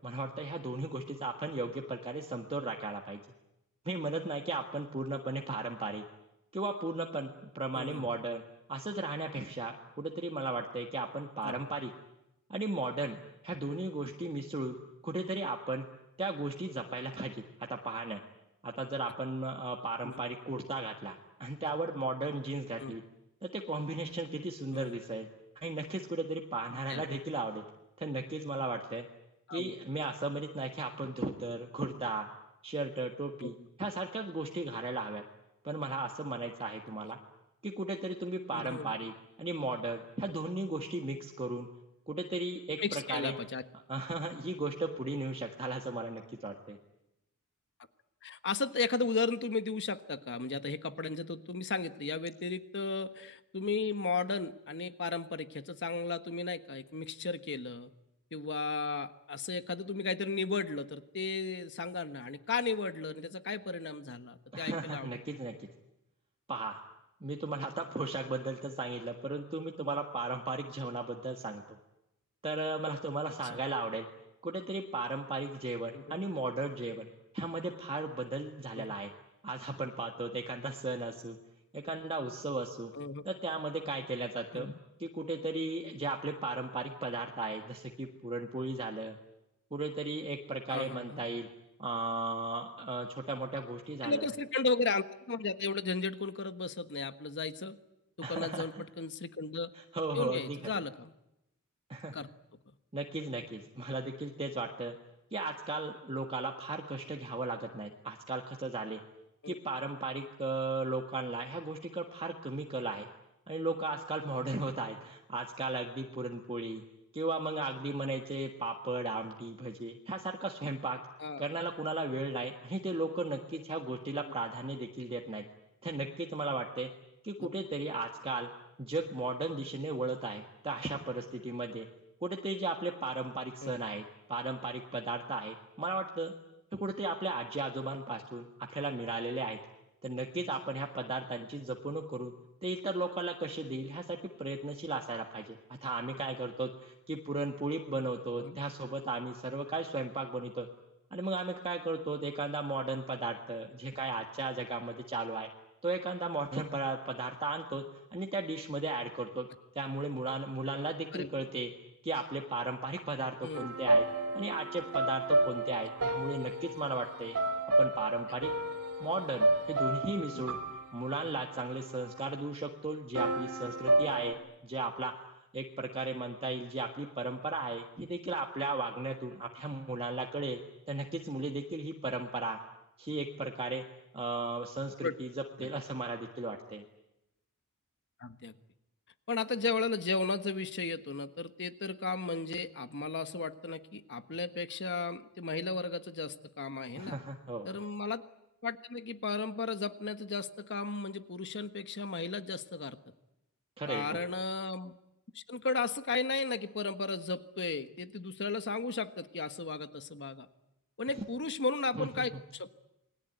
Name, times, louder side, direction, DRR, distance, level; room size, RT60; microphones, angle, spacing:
voice 1, 0.0-3.2 3.9-6.0 6.5-8.4 8.7-11.9 12.5-14.8 15.0-15.9 16.2-17.4 17.7-18.2 18.6-23.0 23.4-25.3 25.6-27.6 28.0-29.1 29.5-32.3 32.6-35.2 35.6-37.2 37.6-39.1 39.4-41.7 42.1-43.4 43.9-46.8 64.5-65.7 66.5-66.8 67.2-71.8 72.4-74.1 74.4-77.1 77.3-79.1 79.4-81.4 81.7-82.9 83.3-84.7 85.0-89.2 89.7-91.5 91.8-94.2 98.2-98.8 99.7-100.6 101.9-102.2 102.9-105.0 105.3-109.0 109.5-113.1 113.5-116.8 117.1-121.0 121.4-125.4 125.8-126.9 127.2-128.5 128.8-131.9 132.2-136.3 136.7-139.6 140.0-142.3 142.6-150.7 151.1-155.5 155.8-157.8 158.1-159.5 159.8-161.7 162.0-164.1 164.3-167.4 167.8-168.5 169.0-170.6 170.9-175.1 175.5-180.6 180.9-182.6 183.0-183.8 184.1-186.8 197.0-197.7 203.8-204.2 211.9-212.2, right 2 dB, 25° right, 2 dB, 1.7 m, -36 dB
voice 2, 7.7-8.1 11.4-11.6 20.0-20.2 22.8-22.9 24.7-25.0 26.7-27.0 29.5-29.7 33.4-33.5 38.5-38.9 42.8-43.6 48.2-57.9 58.3-65.1 75.9-76.2 78.8-78.9 82.9-83.2 84.5-84.8 90.7-91.2 94.0-97.8 98.2-99.7 100.1-101.1 102.1-102.3 109.4-109.6 121.2-121.4 127.4-127.5 133.6-133.8 148.4-148.6 161.1-161.3 163.4-163.7 170.3-170.4 185.0-185.1 185.6-185.7 188.2-188.5 189.3-197.2 197.6-198.2 198.6-203.0 203.9-205.0 205.3-210.5 211.0-212.7, left 4 dB, 55° left, 10 dB, 1.3 m, -35 dB
sound 1, 163.5-172.4 173.2-174.3, right 2 dB, 80° right, 3.5 m, -31 dB
28.5 x 21.5 x 9.2 m, 0.89 s
head